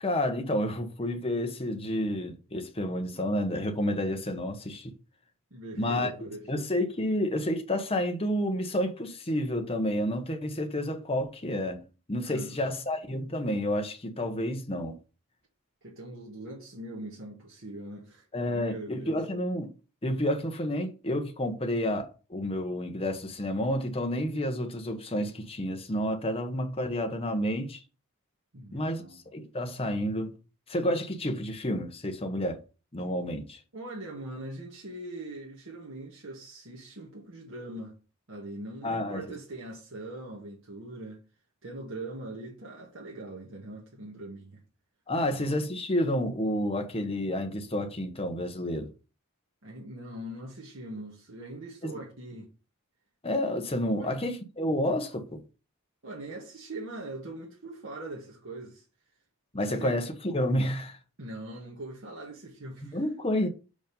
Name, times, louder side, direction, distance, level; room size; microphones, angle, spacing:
voice 1, 0.0-4.9 5.7-6.1 6.5-11.8 12.1-15.0 18.3-19.7 20.0-27.8 28.7-30.3 30.7-32.6 32.9-33.6 38.8-39.2 45.1-48.9 51.8-52.0 53.2-55.4 59.5-61.0 62.9-63.5, left 1 dB, 25° left, 1.1 m, -30 dB
voice 2, 5.5-6.6 12.2-12.7 15.8-19.1 28.5-29.2 33.7-37.9 38.3-41.2 41.6-44.6 45.2-45.5 49.6-52.5 53.9-54.2 56.0-58.8 59.6-60.0 61.2-63.0, right 1 dB, 60° right, 1.7 m, -42 dB
5.2 x 5.2 x 5.3 m
head